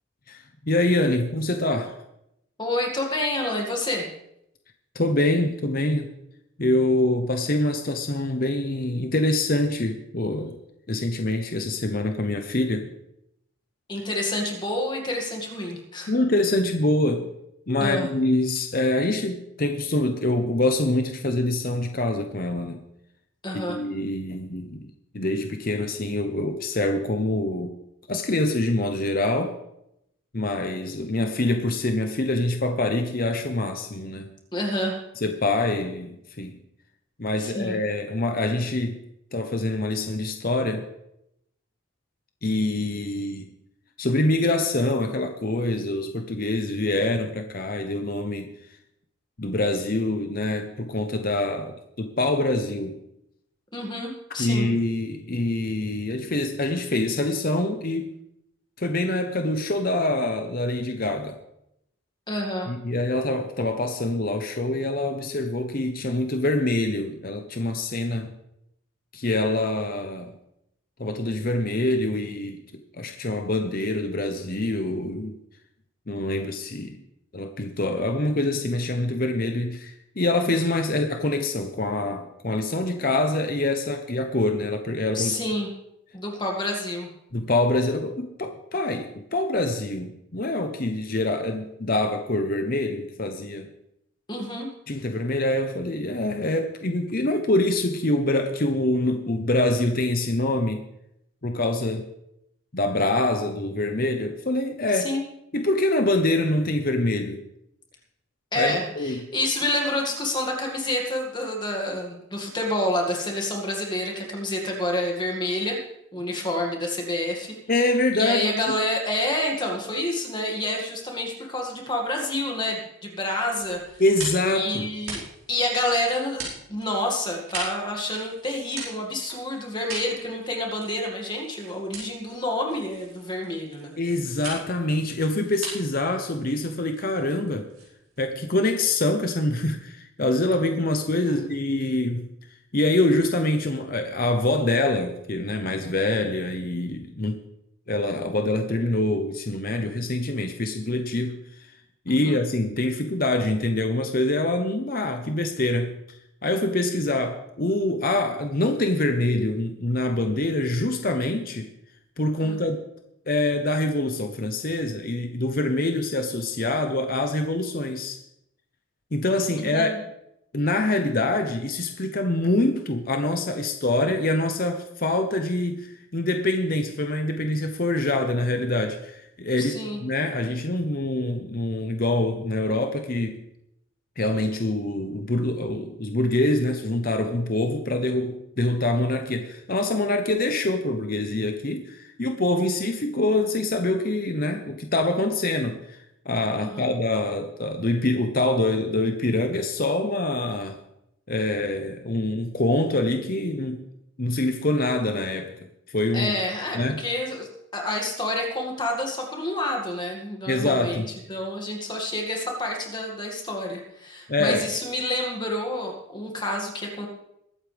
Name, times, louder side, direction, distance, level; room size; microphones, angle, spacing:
voice 1, 0.3-2.0 4.9-6.1 6.6-10.6 10.9-12.9 16.1-17.3 17.7-22.8 23.7-24.9 25.1-27.7 28.1-29.6 30.3-34.3 35.2-36.1 36.4-36.6 37.2-39.0 39.3-40.9 42.4-43.5 44.0-48.5 49.4-53.0 54.4-58.1 58.8-61.4 62.7-68.3 69.1-70.3 71.0-72.6 73.0-75.3 76.1-77.0 77.3-85.3 87.3-93.7 94.9-100.8 101.4-102.1 102.7-105.1 105.5-107.4 108.5-109.2 117.7-118.7 124.0-124.9 134.0-137.7 138.2-142.3 142.7-147.4 147.9-151.4 152.1-155.9 156.4-161.7 162.2-162.9 163.3-168.2 169.1-169.9 170.5-183.4 184.2-200.8 201.3-203.8 204.2-206.3 206.7-207.0 210.5-211.1 214.3-214.7, left 2 dB, 45° left, 0.9 m, -25 dB
voice 2, 2.6-4.1 13.9-16.1 17.8-18.1 23.4-23.8 34.5-35.0 37.4-37.8 53.7-54.7 62.3-62.7 85.1-85.7 86.1-87.1 94.3-94.7 104.9-105.2 108.5-115.8 116.1-117.5 118.1-124.0 124.5-125.2 125.5-134.0 141.3-141.4 152.1-152.4 162.4-162.6 169.6-170.0 179.6-180.0 196.6-196.9 206.1-211.0 211.3-217.1, left 1 dB, 20° left, 2.1 m, -28 dB
sound 1, 123.6-138.3, right 3 dB, 80° right, 5.0 m, -39 dB
21.5 x 8.7 x 3.4 m
head